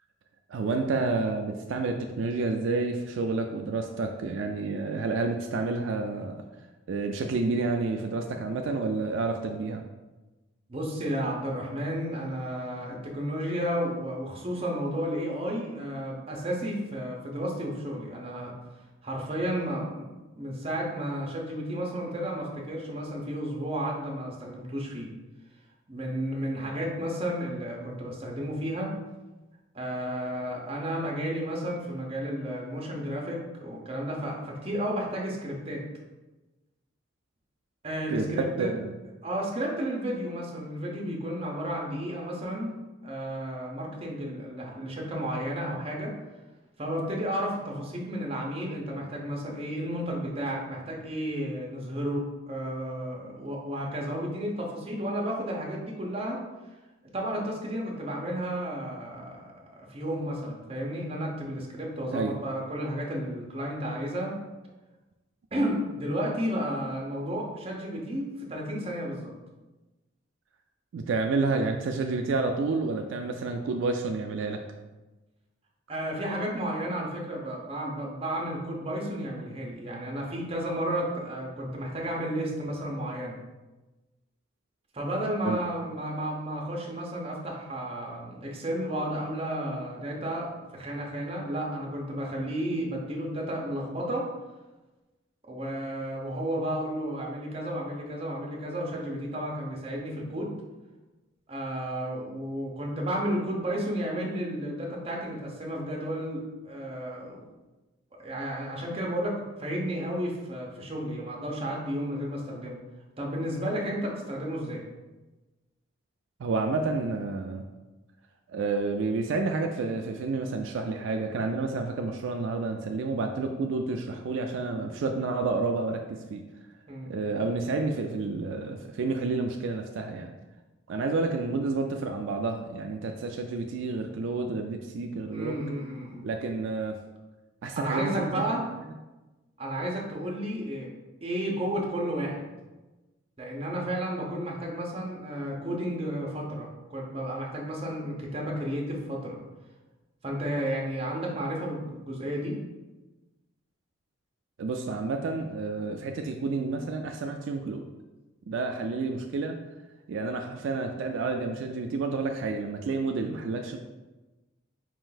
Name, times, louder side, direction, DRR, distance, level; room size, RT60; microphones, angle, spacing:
voice 1, 0.5-6.4 6.9-9.8 38.1-39.0 62.1-62.4 70.9-74.6 85.5-85.6 116.4-117.6 118.5-126.4 127.1-130.3 130.9-135.5 136.2-137.0 137.6-138.6 154.6-157.8 158.5-159.6 160.1-163.8, right 3 dB, 70° right, 3 dB, 0.3 m, -30 dB
voice 2, 10.7-18.5 19.0-20.1 20.3-25.1 25.9-28.9 29.7-35.8 37.8-38.7 39.2-42.7 43.0-46.1 46.8-56.4 57.1-64.3 65.5-69.3 75.9-83.3 84.9-94.3 95.5-100.5 101.5-107.5 108.2-112.8 113.2-114.8 126.9-127.1 135.3-136.3 137.8-138.6 139.6-140.9 141.2-142.5 143.4-149.4 150.2-152.6, equal, 30° right, -2 dB, 0.8 m, -32 dB
5.0 x 2.6 x 3.8 m, 1.1 s
head